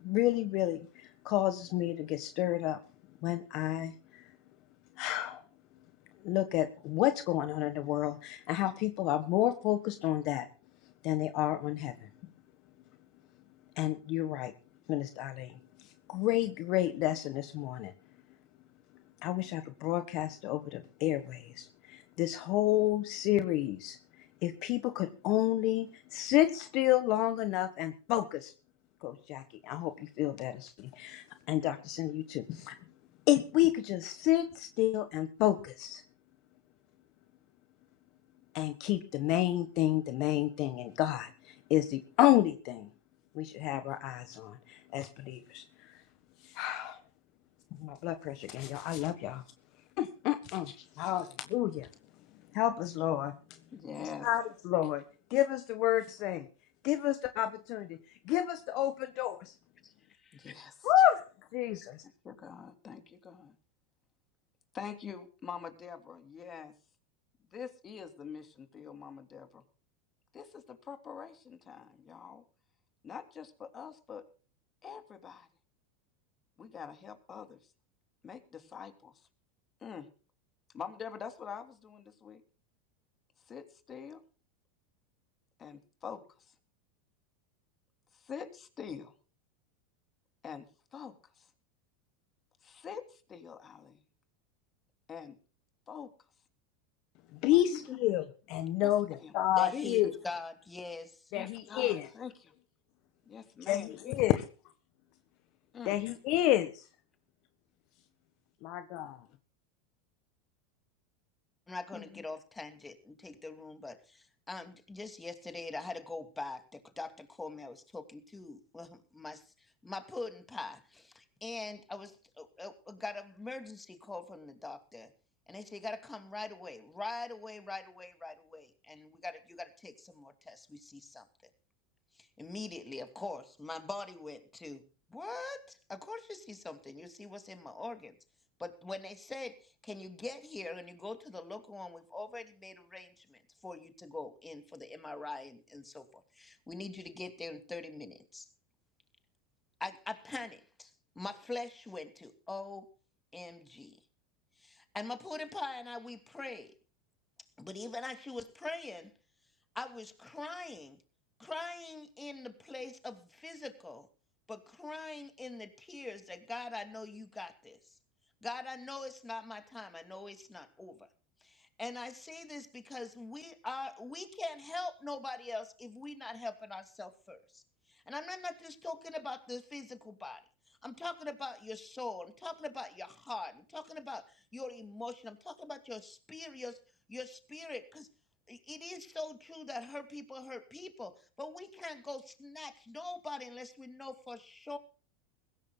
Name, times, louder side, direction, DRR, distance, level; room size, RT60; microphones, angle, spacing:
voice 1, 0.0-2.8 3.2-4.2 5.0-5.4 6.2-10.5 11.0-12.1 13.8-14.5 14.9-15.5 16.1-17.9 19.2-24.0 24.4-28.5 29.0-32.7 33.3-36.0 38.5-42.9 43.3-45.6 46.4-47.0 47.7-49.4 50.0-51.9 52.5-53.3 54.2-55.0 55.3-56.5 56.8-58.0 58.2-59.5 60.8-61.2 61.5-62.0 97.3-100.1 101.3-102.0 103.7-104.4 105.8-106.8 108.6-109.2, left 14 dB, 55° left, 11 dB, 1.5 m, -30 dB
voice 2, 53.7-54.3 59.8-60.9 62.2-63.5 64.7-66.7 67.5-69.6 70.3-72.4 73.0-74.2 74.8-75.5 76.6-77.6 78.2-79.2 79.8-80.1 80.7-82.4 83.5-84.2 85.6-86.4 88.1-89.1 90.4-90.7 90.9-91.5 92.6-94.1 95.1-95.4 95.9-96.1 97.5-98.0 98.8-99.3 99.7-100.1 101.3-102.5 103.2-104.2 105.7-106.0 111.9-112.2, left 7 dB, 30° left, 8 dB, 3.1 m, -45 dB
voice 3, 99.6-101.3 111.7-119.4 119.8-125.1 125.5-131.2 132.2-134.8 135.1-138.1 138.6-148.5 149.8-150.9 151.2-152.9 153.3-154.0 154.6-156.7 157.6-159.1 159.7-161.0 161.4-164.1 164.5-167.8 168.4-171.0 171.4-177.6 177.9-180.4 180.8-186.8 187.1-188.1 188.5-194.8, left 3 dB, 15° left, 8 dB, 2.6 m, -43 dB
21.5 x 16.5 x 2.4 m, 0.37 s
hypercardioid pair, 100°, 0 cm